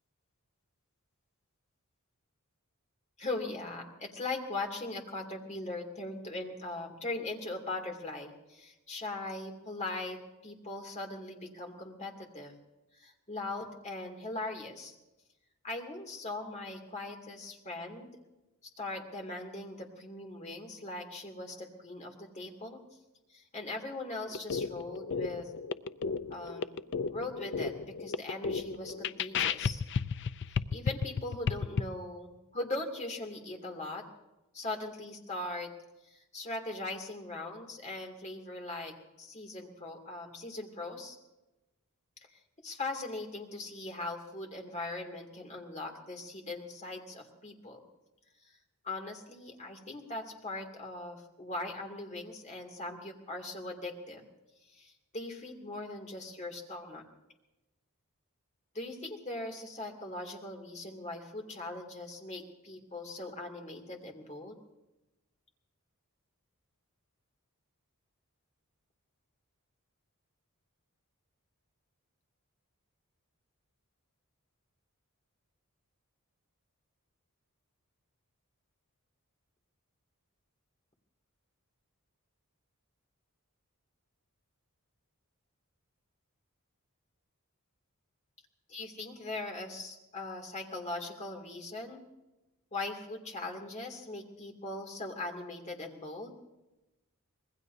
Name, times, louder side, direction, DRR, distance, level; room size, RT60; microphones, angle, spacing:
voice 1, 3.2-12.6 13.0-14.9 15.6-18.2 18.8-22.8 23.3-25.5 26.3-26.8 27.1-29.8 30.5-34.0 34.5-35.7 36.1-41.2 42.3-47.8 48.8-54.2 54.7-57.0 58.7-64.6 88.7-92.0 92.7-96.3, left 2 dB, 30° left, 2 dB, 2.5 m, -40 dB
sound 1, 24.3-31.8, left 5 dB, 55° left, 0.5 m, -33 dB
26.0 x 20.5 x 2.7 m, 1.0 s
head